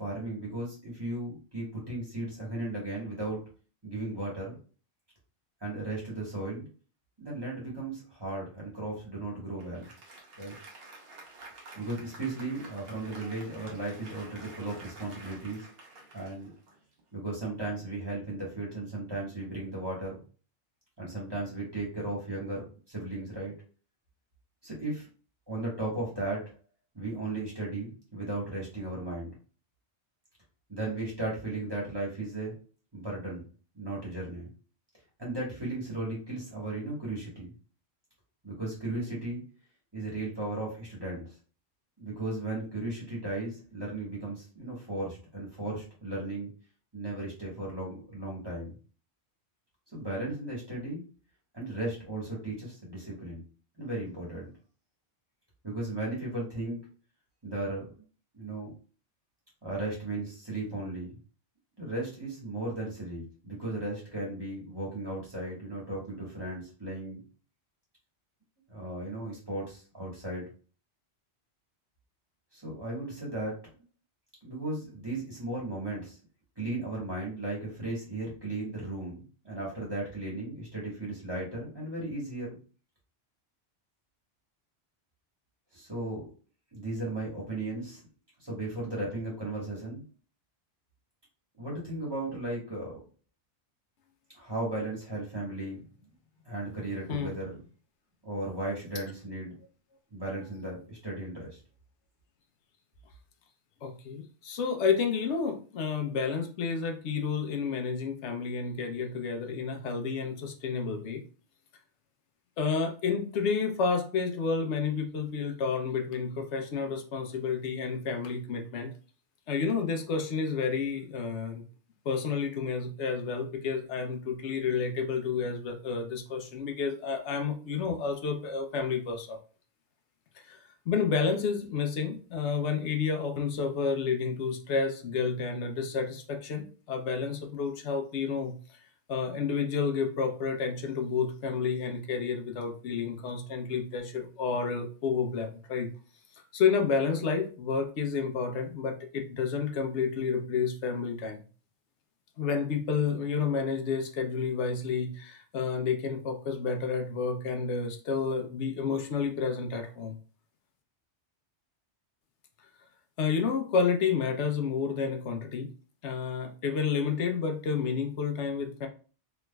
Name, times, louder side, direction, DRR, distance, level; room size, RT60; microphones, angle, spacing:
voice 1, 0.0-3.4 3.8-4.6 5.6-6.7 7.2-9.9 10.4-10.5 11.7-15.7 16.1-16.5 17.1-20.2 21.0-23.5 24.6-25.1 25.5-26.5 26.9-29.4 30.7-32.6 32.9-33.4 33.7-34.5 35.2-37.5 38.4-39.4 39.9-41.2 42.0-46.5 46.9-48.7 49.9-51.0 51.5-53.4 53.7-54.5 55.6-56.9 57.4-57.9 58.3-58.7 59.6-61.1 61.8-67.2 68.7-70.5 72.5-73.6 74.4-76.2 76.6-79.2 79.4-82.6 85.7-86.3 86.7-88.0 88.4-90.0 91.6-93.0 94.3-95.8 96.4-97.6 98.2-99.5 100.1-101.6, right 2 dB, 20° right, -4 dB, 1.4 m, -36 dB
Applause, 9.6-17.2, right 2 dB, 65° right, 1.2 m, -49 dB
voice 2, 103.8-111.2 112.6-118.9 119.5-121.6 122.1-129.4 130.5-138.5 139.1-145.9 146.5-151.4 152.4-160.2 163.2-165.7 166.0-168.9, left 5 dB, 85° left, 5 dB, 1.0 m, -30 dB
3.5 x 3.0 x 2.2 m, 0.37 s
omnidirectional pair, 1.1 m